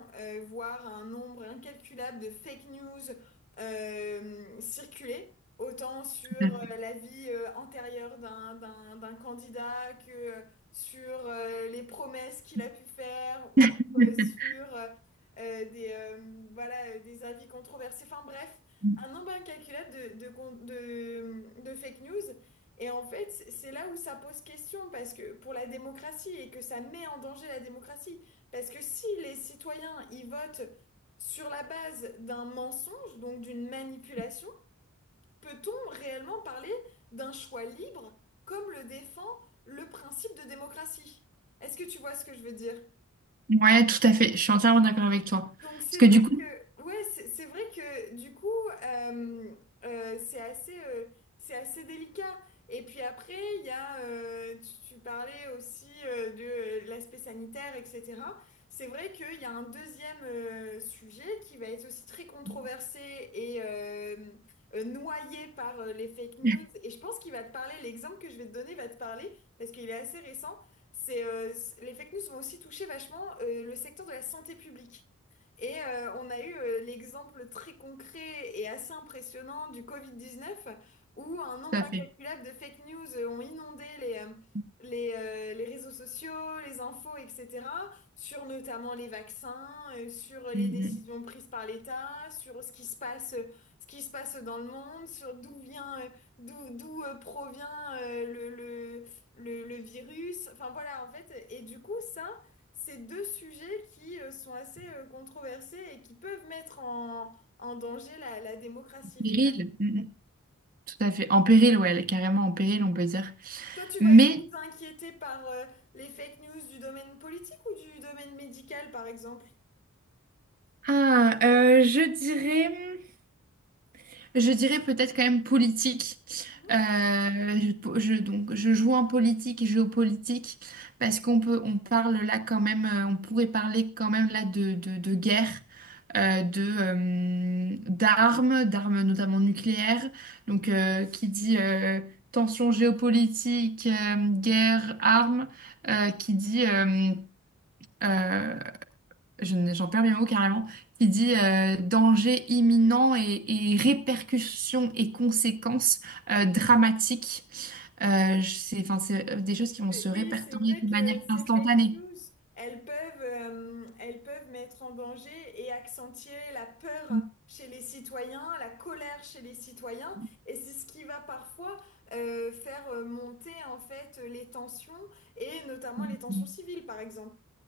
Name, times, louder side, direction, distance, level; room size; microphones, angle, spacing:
voice 1, 0.0-5.3 5.6-15.0 15.4-18.6 19.0-22.5 22.8-30.8 31.2-34.6 35.4-38.2 38.5-41.2 41.6-42.9 45.6-64.4 64.7-70.7 71.0-75.0 75.6-84.5 84.8-102.5 102.8-109.5 113.8-119.5 126.5-126.7 159.9-162.3 162.5-177.3, left 3 dB, 35° left, 2.3 m, -40 dB
voice 2, 13.6-14.5 18.8-19.0 43.5-45.5 46.0-46.4 62.5-62.6 66.4-66.6 81.7-82.0 90.5-91.0 109.2-110.1 111.0-114.4 120.8-123.0 124.1-147.3 148.0-148.7 149.4-161.9 167.1-167.2 176.0-176.5, right 2 dB, 40° right, 1.0 m, -25 dB
23.5 x 9.9 x 2.5 m
head